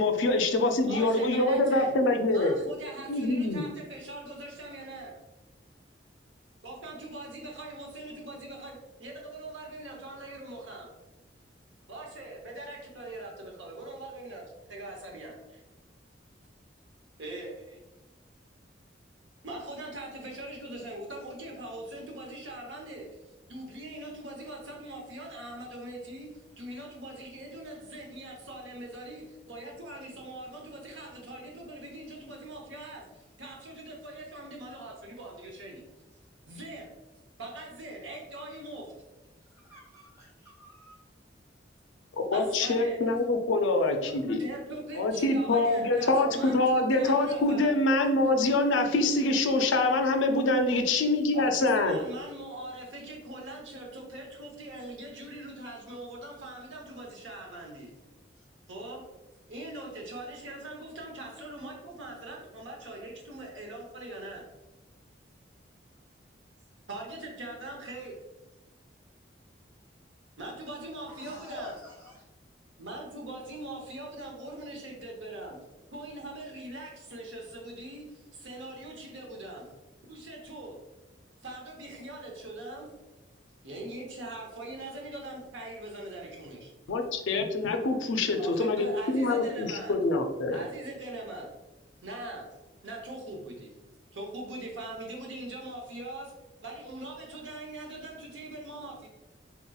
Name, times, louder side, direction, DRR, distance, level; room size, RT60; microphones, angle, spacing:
voice 1, 0.0-2.5 3.1-3.6 42.3-44.4 45.0-52.0 86.9-90.7, left 2 dB, 90° left, 5 dB, 0.4 m, -25 dB
voice 2, 0.9-1.9 2.3-5.1 6.6-10.9 11.9-15.6 17.2-17.8 19.4-23.2 23.5-26.3 26.6-35.8 36.5-36.9 37.4-38.9 42.3-43.0 44.4-47.7 48.2-48.4 51.3-57.9 58.7-59.0 59.5-64.4 66.9-68.2 70.4-71.7 72.8-75.6 75.9-79.6 80.1-80.7 81.4-82.9 83.6-86.7 88.4-90.0 90.5-91.5 92.0-92.5 92.8-93.7 94.1-96.3 96.6-99.1, right 1 dB, 90° right, 0 dB, 0.8 m, -41 dB
voice 3, 39.7-41.0 71.1-72.2, left 1 dB, 15° right, -8 dB, 1.5 m, -46 dB
3.6 x 2.9 x 2.3 m, 1.1 s
head